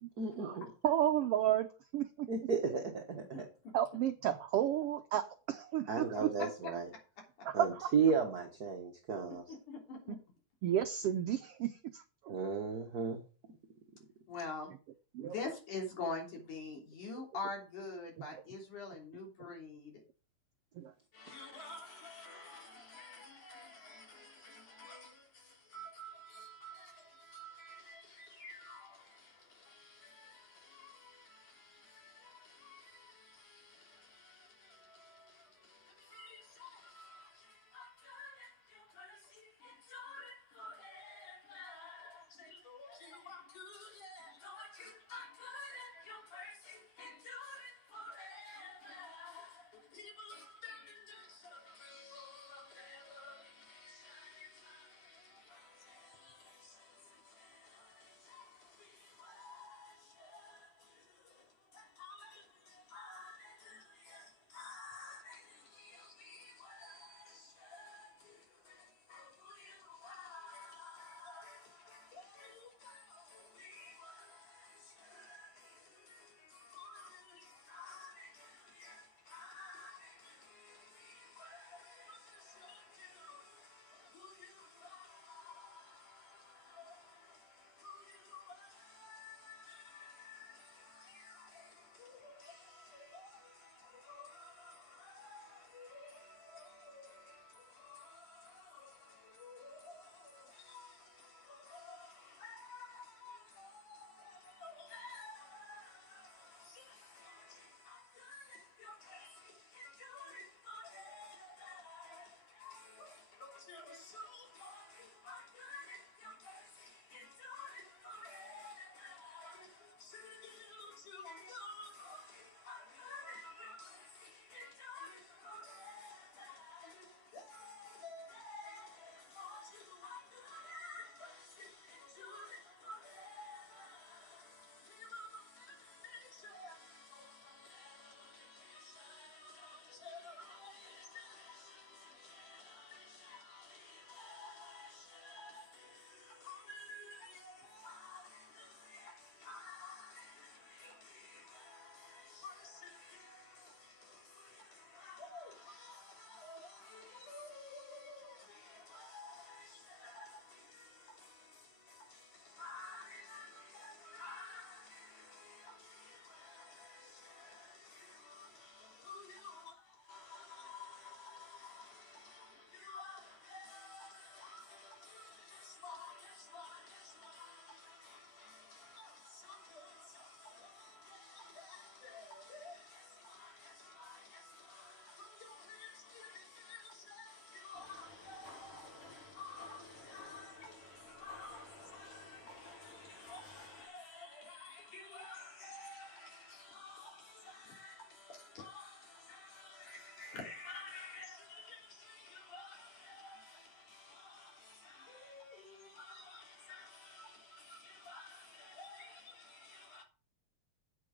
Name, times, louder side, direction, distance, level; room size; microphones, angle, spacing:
voice 1, 0.2-0.6 2.3-3.2 5.9-6.8 7.5-9.4 12.3-13.2, right 5 dB, 45° right, 1.3 m, -33 dB
voice 2, 0.8-1.7 1.9-2.3 3.7-6.1 7.5-7.8 10.6-12.3 15.1-15.3 20.8-20.9, right 11 dB, 80° right, 1.3 m, -32 dB
voice 3, 3.2-3.7 6.4-6.7 7.4-7.5 9.5-10.2 14.3-14.7 15.2-20.0 21.1-210.0, left 3 dB, 85° left, 4.9 m, -52 dB
sound 1, 187.7-193.9, left 2 dB, 45° left, 5.4 m, -55 dB
8.7 x 8.4 x 5.1 m
omnidirectional pair, 3.4 m